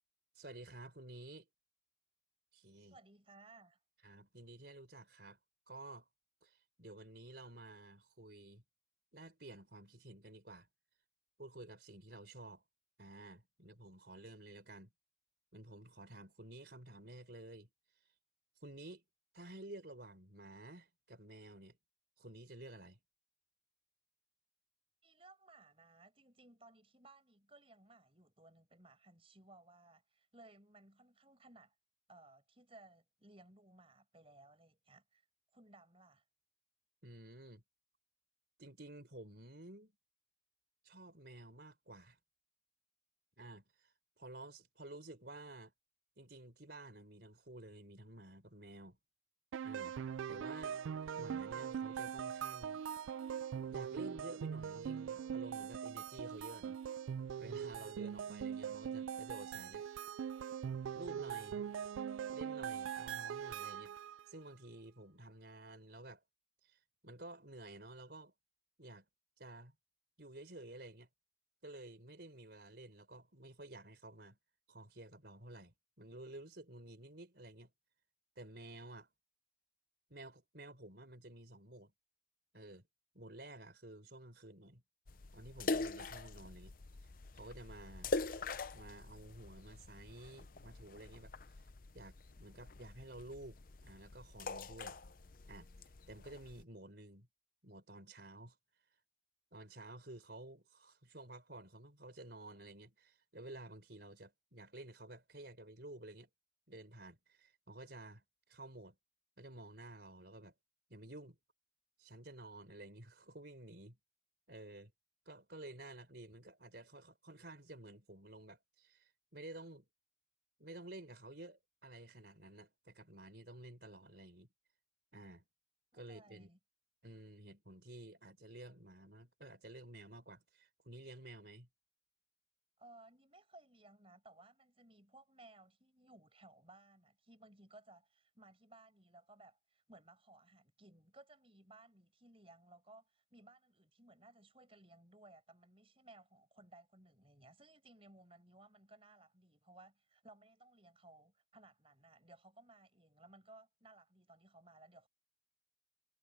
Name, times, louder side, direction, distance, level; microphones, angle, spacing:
voice 1, 0.3-1.5 2.5-3.0 4.0-5.4 5.7-6.1 6.4-8.6 9.1-10.7 11.4-12.6 13.0-14.9 15.5-18.1 18.6-19.0 19.3-21.8 22.2-23.0 37.0-37.6 38.6-39.9 40.8-42.2 43.4-45.7 46.2-49.0 49.6-50.0 50.3-50.8 51.1-52.8 53.7-56.8 57.4-59.8 60.9-61.6 62.3-64.0 64.3-66.2 66.6-68.3 68.8-69.1 69.4-69.7 70.2-71.1 71.6-74.4 74.7-77.7 78.4-79.1 80.1-81.9 82.5-82.9 83.1-84.8 85.3-86.7 87.0-87.1 87.3-88.1 88.7-95.0 95.5-97.3 97.6-98.6 99.5-106.3 106.7-109.0 109.4-110.5 110.9-111.4 112.0-114.0 114.5-114.9 115.3-119.9 120.6-124.5 125.1-125.4 125.9-126.5 127.0-131.7, right 1 dB, 55° right, 4.5 m, -53 dB
voice 2, 2.9-3.8 25.0-31.7 32.1-35.3 35.5-36.2 125.9-126.6 132.8-155.1, right 2 dB, 30° right, 6.6 m, -61 dB
sound 1, 49.5-64.2, right 8 dB, 90° right, 0.3 m, -42 dB
sound 2, 85.1-96.6, left 3 dB, 45° left, 0.6 m, -44 dB
head